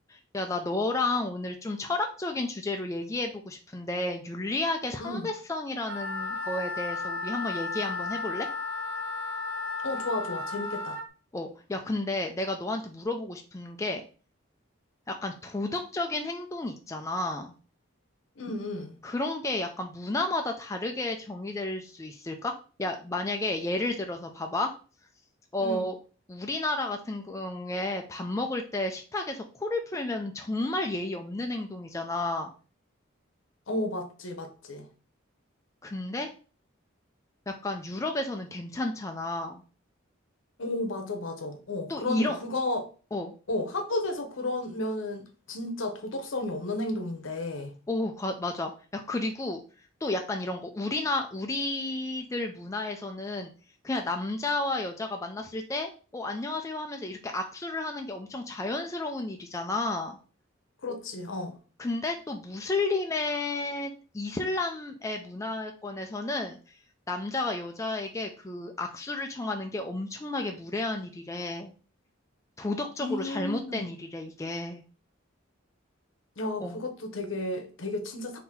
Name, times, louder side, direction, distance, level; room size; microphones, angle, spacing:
voice 1, 0.1-8.5 11.3-14.0 15.1-17.5 19.0-22.5 22.8-24.7 25.5-26.0 26.3-32.5 35.8-36.3 37.5-39.6 41.9-42.4 43.1-43.3 47.9-49.6 50.0-53.5 53.8-60.2 61.8-66.8 67.1-71.7 72.6-74.8 76.6-76.8, left 2 dB, 15° left, 0.3 m, -32 dB
Wind instrument woodwind instrument, 5.8-11.0, left 3 dB, 55° right, 0.8 m, -34 dB
voice 2, 9.8-11.0 18.4-19.0 25.6-25.9 33.7-34.9 40.6-42.8 43.5-47.7 60.8-61.6 73.0-73.9 76.4-78.4, left 2 dB, 70° left, 0.8 m, -33 dB
3.8 x 2.8 x 4.2 m
head